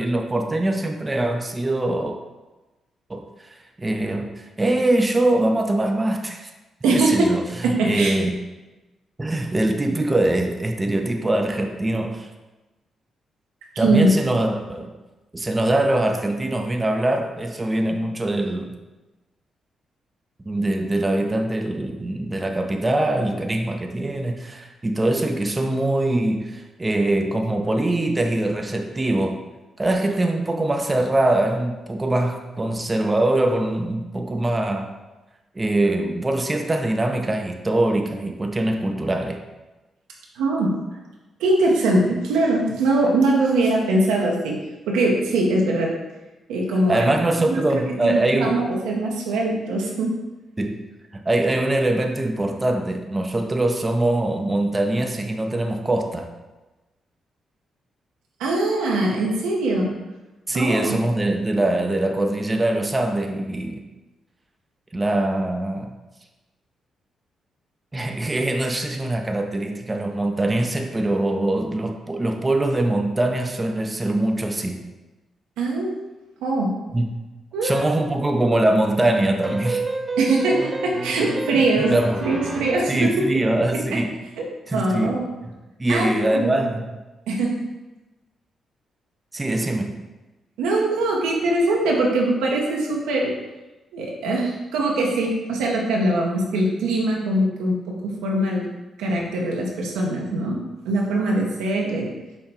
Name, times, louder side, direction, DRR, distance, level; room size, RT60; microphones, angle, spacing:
voice 1, 0.0-2.2 3.1-6.5 6.9-8.4 9.2-12.3 13.8-15.0 15.3-18.7 20.5-29.4 29.8-34.9 35.6-39.4 46.9-48.6 50.6-50.9 51.1-56.3 60.5-63.8 64.9-65.9 67.9-74.9 76.9-77.2 77.6-79.9 81.8-82.2 82.9-84.2 84.7-85.2 85.8-86.9 89.3-90.0, right 1 dB, 25° right, 4 dB, 0.5 m, -23 dB
voice 2, 6.8-7.3 7.6-8.1 13.8-14.1 40.4-40.7 41.4-44.5 44.9-45.9 46.5-47.1 47.4-50.1 58.4-59.9 60.5-61.0 75.6-75.9 76.4-76.7 77.5-77.9 80.2-80.5 80.8-81.9 82.2-83.1 84.4-84.5 84.7-85.3 85.9-86.1 86.4-86.5 87.3-87.5 90.6-93.3 93.9-97.8 98.0-98.7 99.0-100.6 100.8-102.1, right 2 dB, 90° right, -1 dB, 0.8 m, -22 dB
sound 1, 79.4-83.1, right 3 dB, 40° right, 1.0 m, -28 dB
5.7 x 2.2 x 4.3 m, 1.1 s
supercardioid pair, 55°, 0 cm